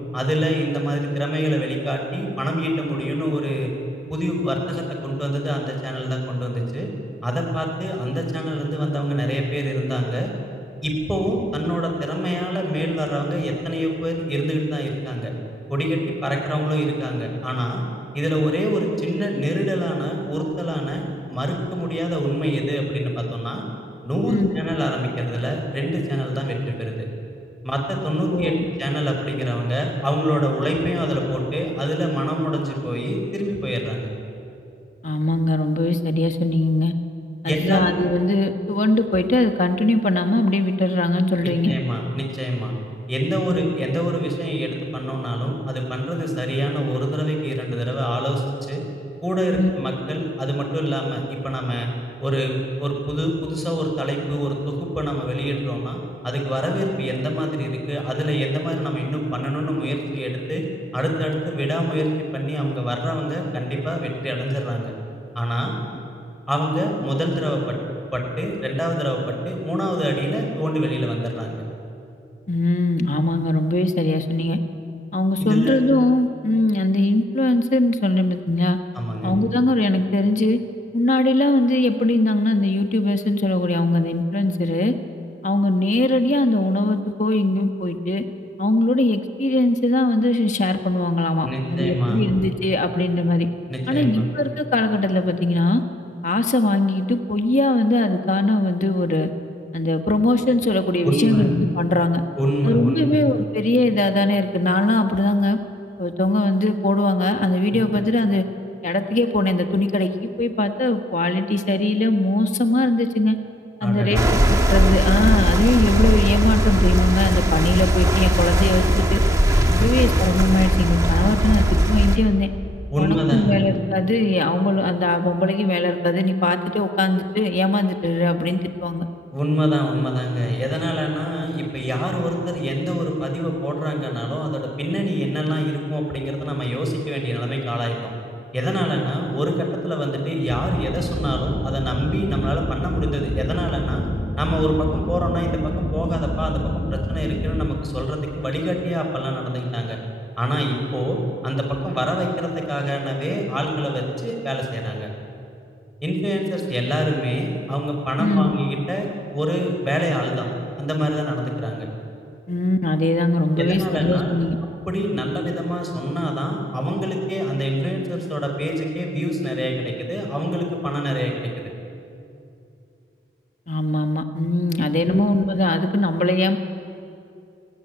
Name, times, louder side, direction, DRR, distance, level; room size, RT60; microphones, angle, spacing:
voice 1, 0.1-3.7 4.1-6.9 7.2-10.3 10.8-15.3 15.7-17.8 18.1-21.0 21.3-23.6 24.0-26.9 27.6-28.5 28.8-34.1 37.4-37.8 41.4-42.7 43.1-48.8 49.2-51.9 52.2-60.6 60.9-62.1 62.3-64.9 65.3-65.7 66.5-67.8 68.1-71.6 75.4-75.8 78.9-79.3 91.4-92.2 93.7-94.3 101.0-101.5 102.4-103.2 107.7-107.8 113.8-114.4 119.5-120.2 122.9-123.7 129.3-138.1 138.5-144.0 144.4-150.0 150.4-151.2 151.4-155.1 156.0-159.1 159.3-160.5 160.8-161.9 163.6-164.3 164.9-171.7 175.0-175.2, equal, ahead, 1 dB, 4.7 m, -25 dB
voice 2, 35.0-36.9 37.4-41.7 43.5-43.6 49.5-49.7 72.5-74.6 75.1-78.8 79.2-80.6 80.9-84.9 85.4-88.2 88.6-93.5 93.9-95.8 96.2-99.3 99.7-102.2 102.6-105.6 106.0-108.4 108.8-113.4 113.8-119.2 119.7-122.5 123.0-129.1 158.2-158.5 162.5-164.6 173.7-176.6, left 2 dB, 45° left, 7 dB, 1.4 m, -20 dB
sound 1, 114.1-122.2, equal, 20° right, 1.7 m, -18 dB
sound 2, 140.5-147.7, equal, 25° left, 2.0 m, -27 dB
29.0 x 18.0 x 9.3 m, 2.6 s
head